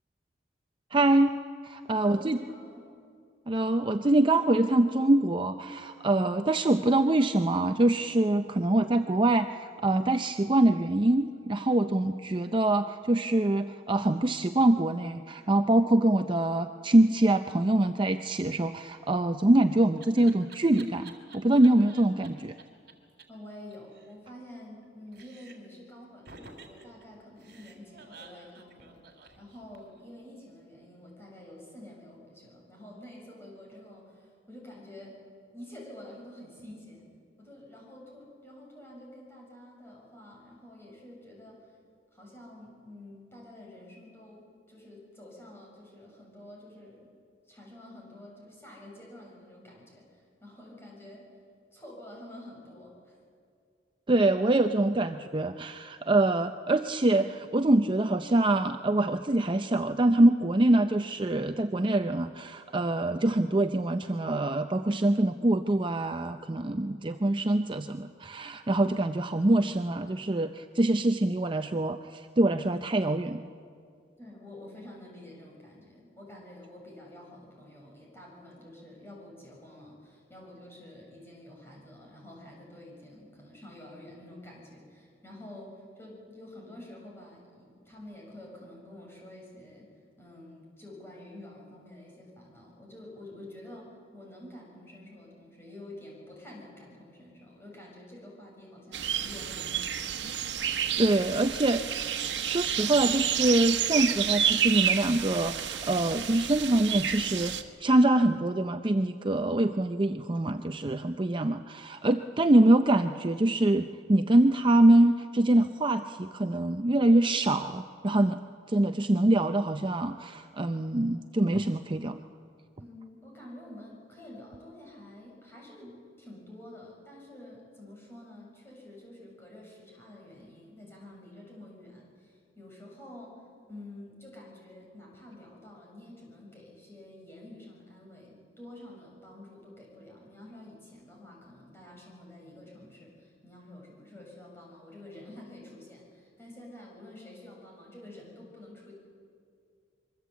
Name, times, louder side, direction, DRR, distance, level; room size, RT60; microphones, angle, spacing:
voice 1, 0.9-1.3 1.6-2.4 3.5-22.5 54.1-73.5 101.0-102.1 102.4-107.5 107.8-118.4 118.7-122.2, right 1 dB, 30° right, 7 dB, 0.6 m, -24 dB
voice 2, 2.0-2.9 23.3-29.0 29.4-35.2 35.5-37.1 37.4-41.8 42.1-47.1 47.5-51.3 51.7-53.2 74.2-89.9 90.2-99.9 112.4-112.7 122.8-133.4 133.7-148.9, left 1 dB, 15° left, -2 dB, 7.3 m, -48 dB
Laughter, 19.2-22.3 22.6-22.7 22.9-23.0 23.2-23.3 23.5-24.9 25.1-25.8 26.3-30.0, right 4 dB, 60° right, 3.5 m, -51 dB
sound 1, 98.9-107.6, right 9 dB, 85° right, 1.4 m, -30 dB
25.5 x 23.0 x 8.3 m, 2.3 s
head